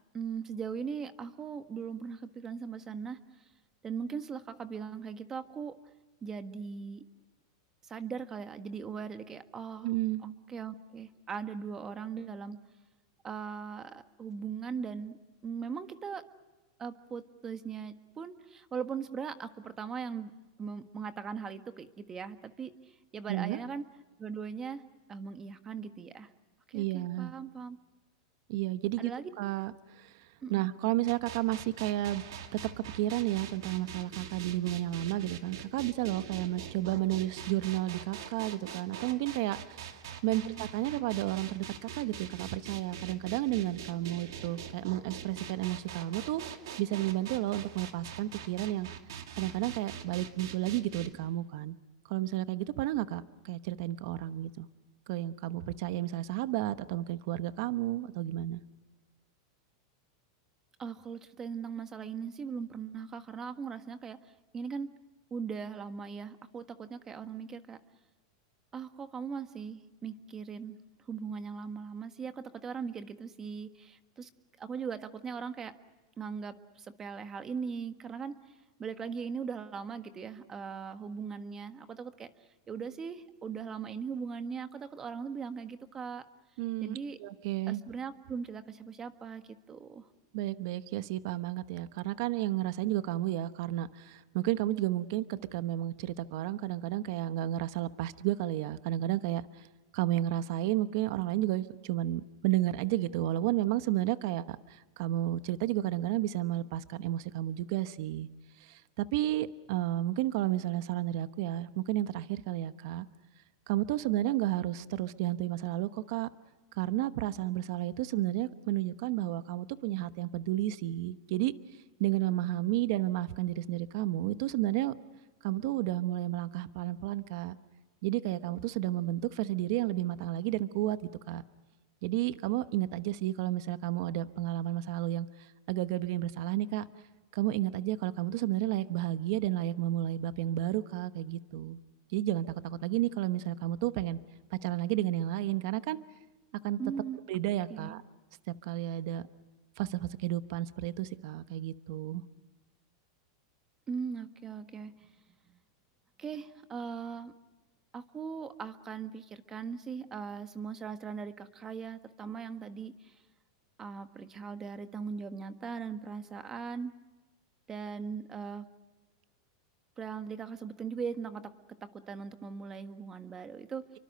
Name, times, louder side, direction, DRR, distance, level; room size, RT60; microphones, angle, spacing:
voice 1, 0.1-3.2 3.8-5.7 6.2-7.0 7.9-9.9 10.2-12.6 13.2-15.2 15.4-16.2 16.8-20.3 20.6-22.7 23.1-23.8 24.2-24.8 25.1-26.3 26.7-27.8 29.0-29.3 30.4-30.6 40.2-40.7 60.8-64.9 65.3-67.8 68.7-70.8 71.1-74.3 74.6-75.7 76.2-78.3 78.8-82.3 82.7-86.2 86.8-87.2 87.7-90.1 146.8-147.2 147.7-148.0 153.9-155.1 156.2-157.3 157.9-163.1 163.8-166.9 167.7-168.7 170.0-171.5 171.8-173.8, right 6 dB, 20° right, 9 dB, 1.5 m, -39 dB
voice 2, 9.8-10.2 23.3-23.6 26.7-27.3 28.5-29.1 29.4-32.2 32.5-32.6 32.9-39.9 40.2-46.4 46.8-48.9 49.4-51.8 52.1-54.7 55.1-58.6 86.6-87.8 90.3-99.7 99.9-108.3 108.6-113.1 113.7-116.3 116.8-121.6 122.0-124.9 125.4-127.6 128.0-131.0 131.3-131.4 132.0-136.8 137.3-141.8 142.1-144.2 144.5-146.0 146.6-146.8 147.3-148.0 148.6-149.3 149.8-152.2, right 14 dB, 60° right, 12 dB, 1.0 m, -32 dB
sound 1, 31.1-51.1, right 8 dB, 80° right, 2.5 m, -43 dB
30.0 x 24.0 x 6.7 m, 1.2 s
supercardioid pair, 135°, 2 cm